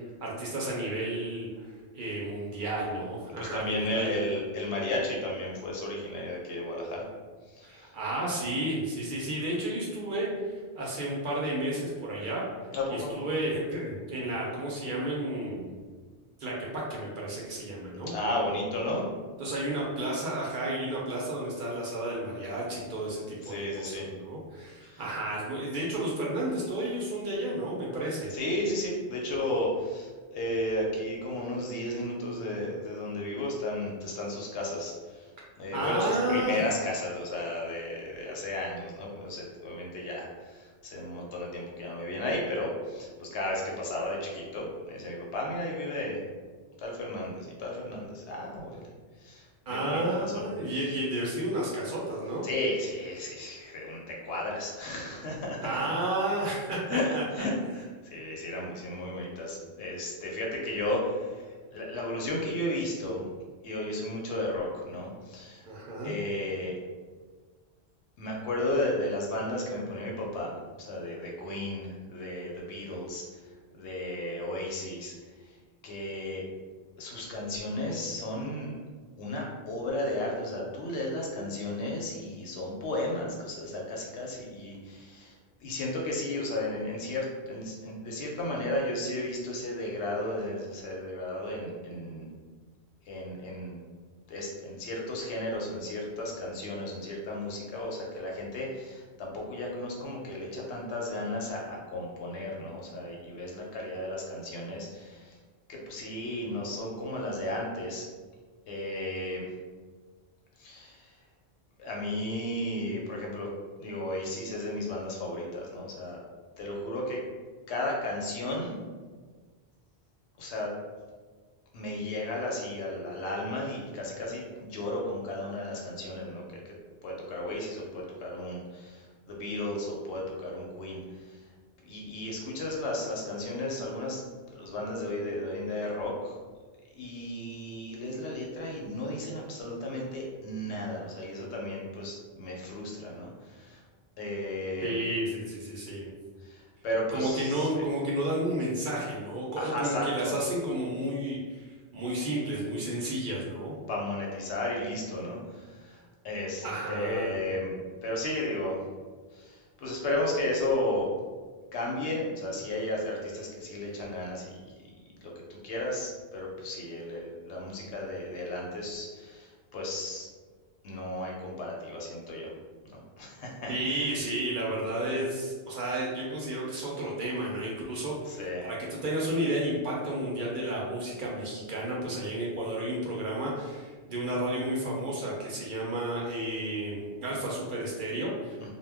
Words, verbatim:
artistas a nivel eh, mundial, ¿no? A, Pues a también nivel el, mundial. el, el mariachi también fue es originario de aquí de Guadalajara. Ah, sí, sí, sí, sí. De hecho, yo estuve hace un par de meses por allá ¿A y poco? estuve en la, ¿cómo se llama? En Tlaquepaque, me parece que se llama, ¿no? Ah, bonito, ¿no? Entonces hay una plaza, ajá, hay una plaza donde está la sala del mariachi y todo ese tipo de Sí, sí, cosas, sí. ¿no? Ajá, de hecho los Fernández, todos ellos son de allá, ¿no? Me parece. Sí, sí, sí. De hecho, eh, aquí como unos diez minutos de, de donde vivo están, están sus casas. Eh, pero sus primeras Ah, casas, o sea, de, de hace años, ¿no? Pues, eh, obviamente ya hace un montón de tiempo que ya no me vivían ahí, pero pues cada vez que pasaba de chiquito, me decía mi papá, mira, ahí vive tal Fernández y tal Fernández. Ah, órale. Bien bonito eso. ah, y, y debe ser unas casotas, ¿no? Sí, sí, sí, sí, de- te encuadras. Ah, Sí, sí, eran muy, sí, muy bonitas. Este, fíjate que yo, la, la evolución que yo he visto, yo, yo soy mucho de rock, ¿no? ajá, Eh, Me acuerdo de, de las bandas que me ponía mi papá, o sea, de, de Queen, de The Beatles, de Oasis, que sus canciones son una obra de arte, o sea, tú lees las canciones y son poemas, o sea, o sea, casi casi, y, y siento que sí, o sea, en, en cier- en- en- de cierta manera yo sí he visto ese degrado, de- ese degrado en, en, en, en, es- en ciertos géneros, en ciertas canciones, en cierta música, o sea, que la gente tampoco ya no es como que le echa tantas ganas a, a componer, ¿no? O sea, y ves la calidad de las canciones, que pues sí, no son como las de antes. Eh, a mí, por ejemplo, digo, Oasis es de mis bandas favoritas, ¿no? O sea, te lo juro que cada canción, o sea, me llega así al, al alma y casi casi lloro con cada una de las canciones, ¿no? Que, que puede tocar Oasis o puede tocar un The Beatles o puede tocar un Queen. Y, y escuchas las, las canciones, algunas de las bandas de hoy, de, de hoy en día de rock, y lees la letra y no dicen absolutamente nada, o sea, y eso también pues me frustra, ¿no? Eh, sí, sí, sí, sí, sí. pero Como que pues, no, como que no dan un mensaje, ¿no? Co- ajá, Como que las exacto, hacen como muy, muy simples, muy sencillas, ¿no? para monetizar y listo, ¿no? Ajá. Este, pero sí, digo, pues esperemos que eso cambie, o sea, sí hay artistas que sí le echan ganas y, y lo que tú quieras, pero pues sí, el- el- la música de, del antes, pues no hay comparativa, siento yo, ¿no? Sí, sí, la verdad es, o sea, yo considero que es otro tema, ¿no? Incluso Sí, para que tú tengas una idea del impacto mundial de la música mexicana, pues allá en Ecuador hay un programa de una radio muy famosa que se llama eh, Alfa Super Estéreo,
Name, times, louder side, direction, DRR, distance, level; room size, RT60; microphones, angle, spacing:
voice 1, 0.2-4.2 7.6-12.4 12.9-15.8 16.4-18.1 19.4-28.3 35.7-36.6 49.7-52.5 55.6-57.2 65.7-66.2 144.8-146.1 147.1-153.7 156.6-157.4 173.7-188.6, right 1 dB, 60° right, -4 dB, 0.6 m, -32 dB
voice 2, 3.4-7.0 7.5-7.9 12.7-13.1 18.1-19.0 23.4-24.1 24.8-25.0 28.3-35.3 35.6-46.2 46.8-48.9 49.2-50.5 52.4-55.7 56.9-63.3 63.6-65.7 66.0-66.8 68.2-73.4 73.7-75.1 75.4-75.6 75.8-76.4 77.0-78.7 79.2-92.3 93.1-93.8 94.3-105.4 105.7-108.1 108.7-109.5 110.6-111.2 111.8-113.5 113.8-116.2 116.6-117.2 117.7-118.9 120.4-120.7 121.7-126.7 127.0-131.4 131.8-134.2 134.5-136.4 136.9-143.8 144.2-145.0 146.4-147.8 149.6-150.3 153.9-156.0 156.2-157.7 158.0-158.8 159.3-161.1 161.7-164.5 165.2-170.3 170.8-172.5 172.9-173.7 178.3-178.7 188.6-188.7, left 1 dB, 80° left, -2 dB, 0.9 m, -34 dB
2.2 x 2.1 x 3.3 m, 1.4 s
omnidirectional pair, 1.1 m